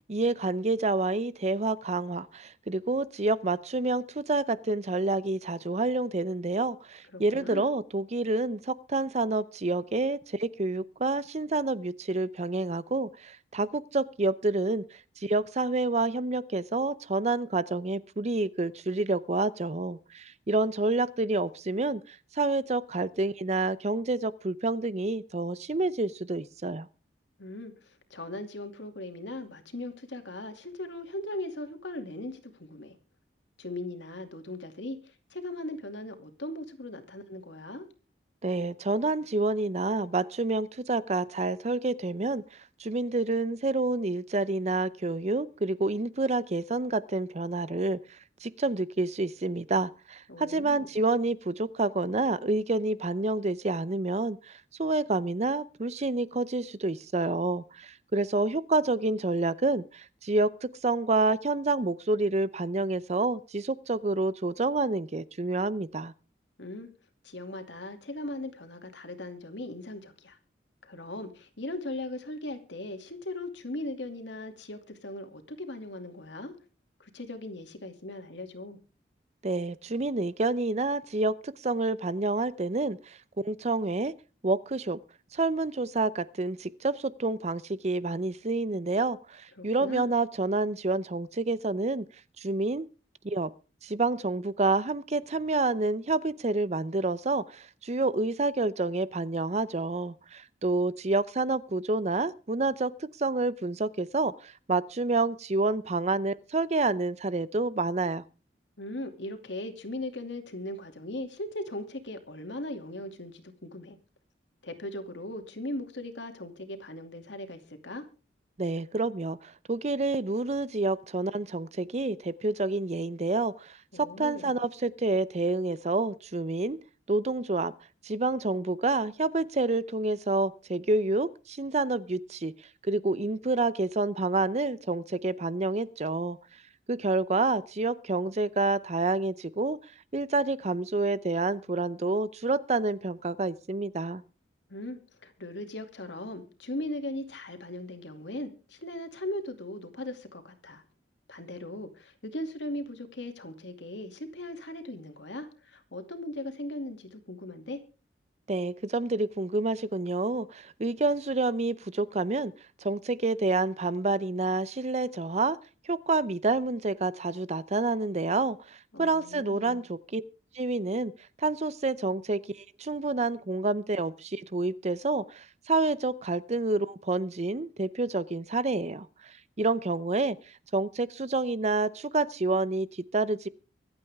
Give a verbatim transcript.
이해관계자와의 대화 강화, 그리고 지역 맞춤형 투자 같은 전략이 자주 활용되는데요. 예를 그렇구나. 들어, 독일은 석탄 산업 지역의 재교육과 신산업 유치를 병행하고, 다국적 기업들은 지역 사회와 협력해서 전환 과정의 불이익을 줄이려고 하죠. 이런 전략들이 없으면 사회적 갈등이나 경제적 불평등이 더 심해질 수도 있어요. 음, 전환 지원 프로그램이나 맞춤형 투자가 실제로 현장에서 효과를 내는지도 궁금해. 주민이나 노동자들이 체감하는 변화는 어떤 모습으로 나타나는 거야? 네, 전환 지원이나 맞춤형 투자가 잘 설계되면 주민들은 새로운 일자리나 교육, 그리고 인프라 개선 같은 변화를 직접 느낄 수 있습니다. 하지만 오. 지원이 부족하거나 의견이 반영되지 않으면 소외감이나 불신이 커질 수도 있어요. 그래서 효과적인 전략은 지역 특성과 현장 목소리를 반영해서 지속적으로 조정하는 게 중요합니다. 음, 지역마다 체감하는 변화가 다르다는 점이 인상적이야. 그럼 이런 전략을 설계할 때 실제로 주민 의견이나 지역 특성을 어떻게 반영하는 거야? 구체적인 예시가 있으면 알려줘. 네, 주민 의견이나 지역 특성을 반영할 때는 공청회, 워크숍, 설문조사 같은 직접 소통 방식이 많이 쓰이는데요. 그렇구나. 유럽연합 전환 지원 정책에서는 주민, 기업, 지방 정부가 함께 참여하는 협의체를 만들어서 주요 의사결정에 반영하죠. 또 지역 산업 구조나 문화적 특성을 분석해서 맞춤형 지원 방안을 설계하는 사례도 많아요. 음, 이렇게 주민 의견을 듣는 과정이 실제 정책에 얼마나 영향을 주는지도 궁금해. 대표적으로 주민 목소리가 정책에 반영된 사례가 있을까? 네, 그럼요. 독일의 루르 지역 전환 정책이 대표적인 예인데요. 석탄 오. 산업 쇠퇴에 대응해서 주민, 노동조합, 지방 정부가 협의체를 통해서 재교육, 신산업 유치, 그리고 인프라 개선 방안을 정책에 반영했죠. 그 결과 지역 경제가 다양해지고 일자리 감소에 대한 불안도 줄었다는 평가가 있습니다. 음, 르르 지역처럼 주민 의견이 잘 반영된 경우엔 신뢰나 참여도도 높아졌을 것 같아. 반대로 의견 수렴이 부족해 정책에 실패한 사례도 있는 거야? 어떤 문제가 생겼는지도 궁금한데? 네, 그 점들이 궁금하시군요. 의견 수렴이 부족하면 정책에 대한 반발이나 신뢰 저하, 효과 미달 문제가 자주 나타나는데요. 프랑스 어. 노란 조끼 시위는 탄소세 정책이 충분한 공감대 없이 도입돼서 사회적 갈등으로 번진 대표적인 사례예요. 이런 경우에 정책 수정이나 추가 지원이 뒤따르지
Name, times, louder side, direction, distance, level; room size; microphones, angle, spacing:
voice 1, 0.1-26.9 38.4-66.1 79.4-83.2 83.4-84.1 84.4-85.0 85.3-92.0 92.4-92.8 93.2-93.5 93.8-108.2 118.6-126.8 127.1-127.7 128.0-132.5 132.8-136.4 136.9-139.8 140.1-144.2 158.5-162.5 162.8-165.6 165.9-170.2 170.5-171.1 171.4-183.5, right 2 dB, 35° right, 0.6 m, -28 dB
voice 2, 7.1-7.6 27.4-33.0 33.6-35.0 35.3-37.9 50.3-50.9 66.6-66.9 67.2-70.4 70.8-76.6 77.0-78.8 89.6-90.0 108.8-114.0 114.6-118.1 123.9-124.5 144.7-150.8 151.3-157.8 168.9-169.8, left 1 dB, 80° left, 2.5 m, -38 dB
24.5 x 8.7 x 3.5 m
head